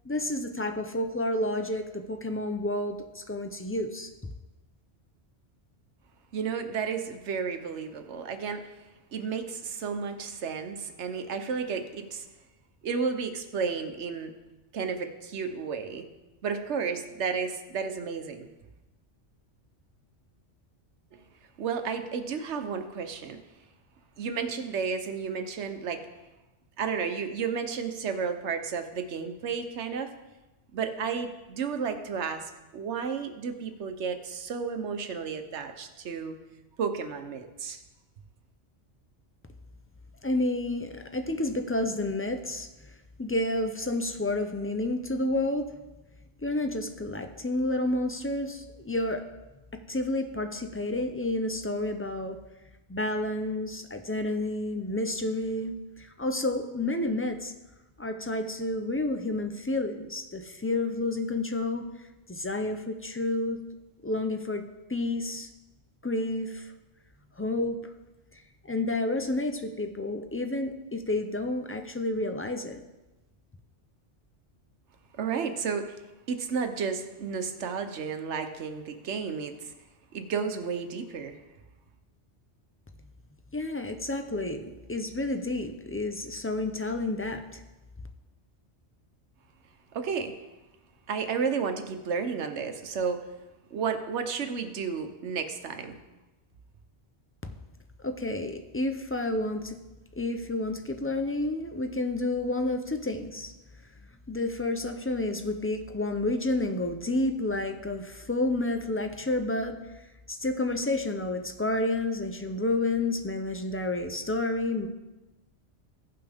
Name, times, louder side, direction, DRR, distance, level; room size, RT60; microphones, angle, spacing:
voice 1, 0.0-4.1 40.2-42.7 43.2-45.8 46.4-49.3 49.7-52.4 52.9-57.5 58.0-61.9 62.3-63.6 64.0-65.5 66.0-66.7 67.4-67.8 68.3-68.4 68.7-72.8 83.5-87.6 98.0-99.8 100.2-103.5 104.3-109.8 110.3-114.9, left 2 dB, 20° left, 6 dB, 0.4 m, -30 dB
voice 2, 6.3-8.7 9.1-12.3 12.8-14.3 14.7-16.1 16.4-18.5 21.6-23.4 24.2-26.0 26.8-30.1 30.7-36.4 36.8-37.8 75.2-76.0 76.3-79.7 80.1-81.4 89.9-90.3 91.1-93.2 93.7-96.0, right 6 dB, 75° right, 7 dB, 1.2 m, -32 dB
16.0 x 5.8 x 3.5 m, 1.1 s
omnidirectional pair, 1.2 m